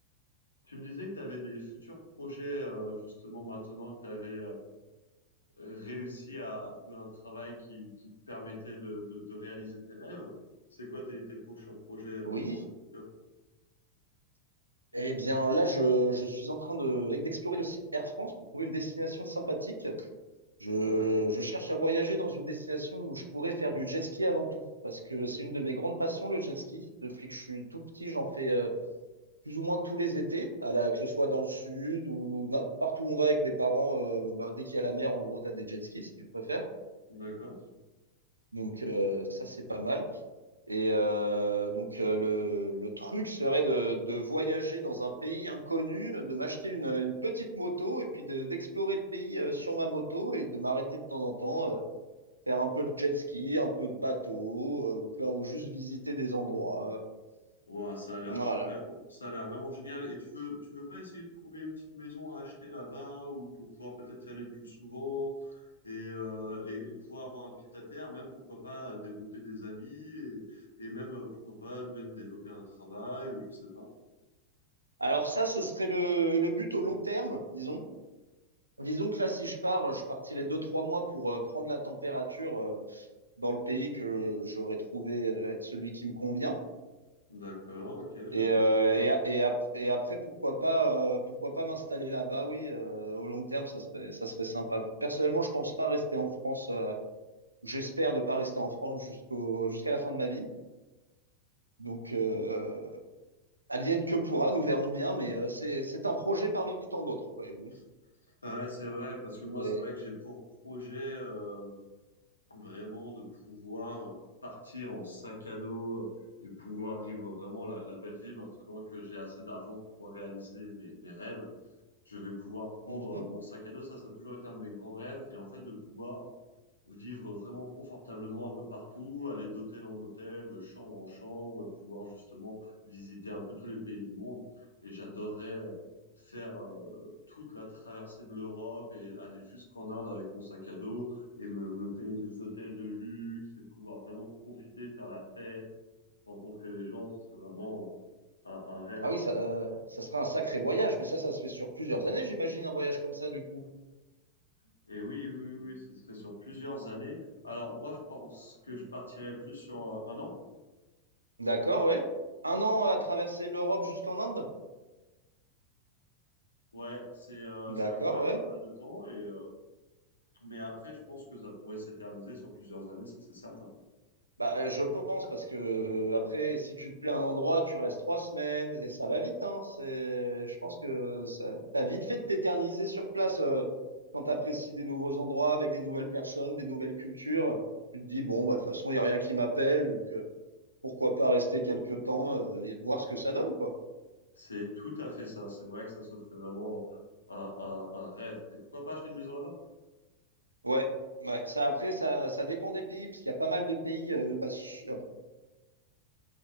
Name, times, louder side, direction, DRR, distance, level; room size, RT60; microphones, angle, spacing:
voice 1, 0.7-4.6 5.6-10.3 10.7-12.4 12.9-13.1 20.8-21.1 37.1-37.5 57.7-73.9 87.3-88.4 88.8-89.0 107.7-107.8 108.4-110.4 110.6-111.7 112.5-114.2 114.4-116.1 116.4-121.4 122.1-126.2 126.9-135.8 136.2-145.6 146.3-147.9 148.4-149.1 154.9-157.2 157.4-160.3 166.7-169.5 170.4-173.5 194.3-196.8 197.3-198.4 198.7-199.5, left 1 dB, 75° left, -2 dB, 0.6 m, -41 dB
voice 2, 12.2-12.6 14.9-19.9 20.6-28.7 29.5-36.6 38.5-40.1 40.7-51.8 52.5-57.1 58.3-58.7 75.0-77.8 78.8-83.1 83.4-86.6 88.3-97.0 97.6-100.5 101.8-103.0 103.7-107.7 109.5-109.9 122.9-123.3 149.0-153.6 161.4-162.0 162.4-164.5 167.7-168.4 174.4-183.7 184.1-187.6 187.9-190.2 190.8-193.7 200.6-200.9 201.2-205.0, right 2 dB, 85° right, 4 dB, 0.3 m, -31 dB
2.7 x 2.4 x 2.3 m, 1.1 s
figure-of-eight pair, 90°, 0 cm